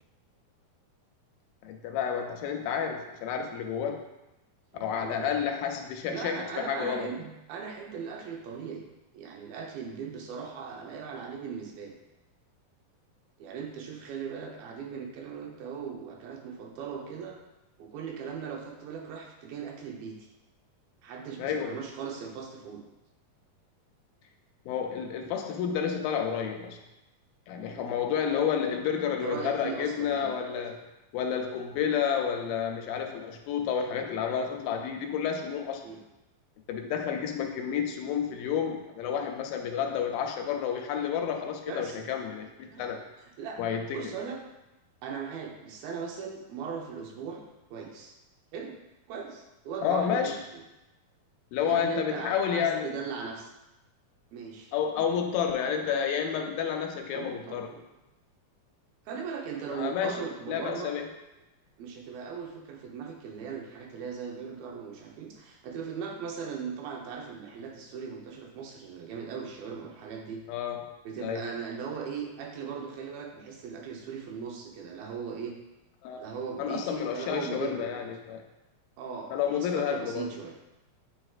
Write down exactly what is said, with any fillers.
انت بقى عشان انت عارف، عشان عارف اللي جواك، او على الاقل حاسس بشا- لا شاكك في حاجه انا انا غلط. احب انا احب الاكل الطبيعي. يعني الاكل البيت بصراحه انا قايل عليه بالنسبه لي. يعني انت شوف، خلي بالك قاعدين بنتكلم انا وانت اهو واكلات مفضله وكده، وكل كلامنا لو خدت بالك رايح في اتجاه الاكل البيتي. محدش ما ايوه، ذكرناش خالص الفاست فود. ما هو ال- الفاست فود ده لسه طالع قريب اصلا. يعني ح- موضوع اللي هو ال- البرجر انت اللي رايك متغرق فيه اصلا جبنه، يعني؟ ولا ولا القنبله، ولا مش عارف القشطوطه والحاجات اللي عماله تطلع دي دي كلها سموم اصلا. انت بتدخل جسمك كميه سموم في اليوم. يعني لو واحد مثلا بيتغدى ويتعشى بره ويحل بره، خلاص كده مش بس هيكمل مية سنه لا بص وهيتكل. انا انا معاك، بس انا مثلا مره في الاسبوع كويس، حلو، كويس، وجبه اه واحده فاست ماشي. فود. لو لان انت انت بتحاول عايز يعني، تدلع نفسك، ماشي. او او مضطر، يعني انت يا اما بتدلع نفسك يا او اما مضطر. مضطر. خلي بالك انت لو آه مضطر ماشي، لا وتبقى باس بره، به. مش هتبقى اول فكره في دماغك اللي هي الحاجات اللي هي زي البرجر ومش عارف ايه. هتبقى في دماغك مثلا، طبعا انت عارف المحلات السوري منتشره في مصر جامد قوي، الشاورما والحاجات دي. اه بتبقى ايوه. اللي هو ايه، اكل برضه. خلي بالك بحس الاكل السوري في النص كده، لا هو ايه، لا آه. هو انا اصلا من بيسي ولا عشاق هو الشاورما مضر. يعني ف... اه فلو تحس مضر ان هو هاكله بسيط برضه. شويه.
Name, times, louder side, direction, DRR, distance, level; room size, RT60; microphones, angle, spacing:
voice 1, 1.6-4.0 4.8-7.1 21.4-21.8 24.7-26.8 27.5-30.8 31.1-35.8 36.7-43.0 43.6-44.1 49.8-50.4 51.5-53.0 54.7-57.7 59.7-60.2 60.5-61.1 70.5-70.9 71.2-71.5 76.0-76.2 76.6-78.4 79.3-80.3, left 7 dB, 80° left, 3 dB, 2.3 m, -30 dB
voice 2, 4.7-5.3 6.1-8.9 9.1-12.0 13.4-17.4 17.8-20.3 21.0-22.8 27.7-27.9 29.2-30.3 35.8-36.0 41.7-42.1 42.7-42.9 43.4-44.4 45.0-47.4 47.7-48.1 48.5-48.7 49.1-50.6 51.6-53.5 54.3-54.7 57.1-57.8 59.1-61.0 61.8-70.4 71.0-75.5 76.1-78.0 79.0-80.6, right 6 dB, 80° right, 0 dB, 2.6 m, -39 dB
8.8 x 4.6 x 2.4 m, 0.99 s
omnidirectional pair, 4.2 m